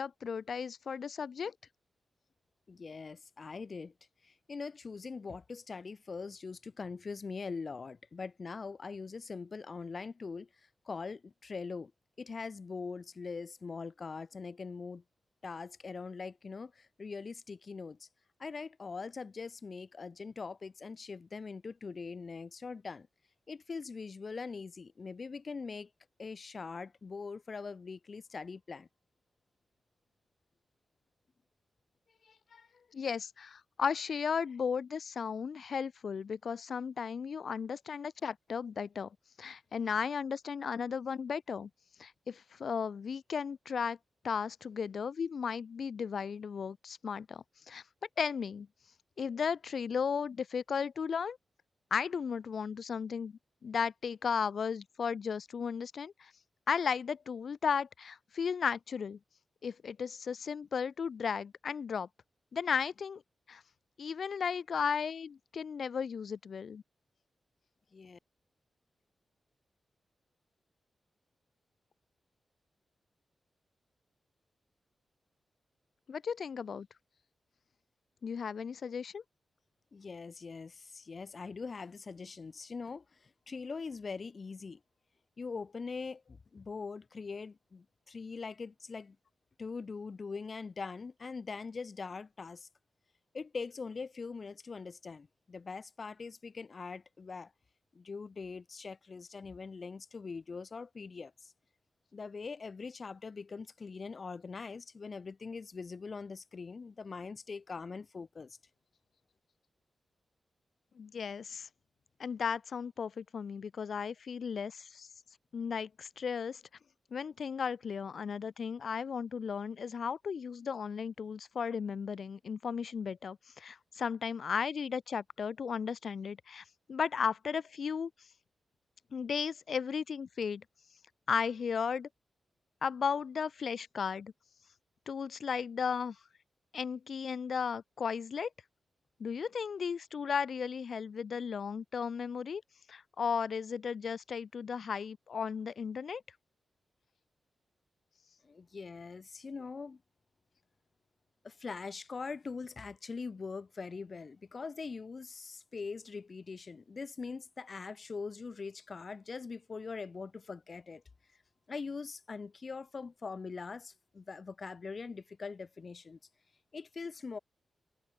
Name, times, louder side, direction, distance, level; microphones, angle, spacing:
voice 1, 0.0-1.5 32.5-32.6 32.9-39.1 39.4-41.7 42.0-44.0 44.2-47.8 48.2-48.7 49.2-51.4 51.9-53.3 53.6-56.3 56.7-59.2 59.6-62.1 62.5-63.2 63.5-63.6 64.0-66.8 76.1-76.9 78.2-79.2 111.0-111.7 112.2-115.1 115.5-116.6 117.1-128.1 129.1-130.6 131.3-132.1 132.8-134.3 135.1-136.2 136.7-138.5 139.2-142.6 142.9-146.2, left 6 dB, 65° left, 2.3 m, -35 dB
voice 2, 2.7-3.9 4.2-11.9 12.2-15.0 15.4-18.1 18.4-23.1 23.5-25.9 26.2-28.9 67.9-68.2 79.9-84.8 85.4-89.2 89.6-92.7 93.3-97.5 97.9-101.5 102.1-108.6 148.4-150.0 151.4-161.0 161.7-166.2 166.7-167.4, left 4 dB, 45° left, 2.2 m, -42 dB
wide cardioid pair, 125°, 0 cm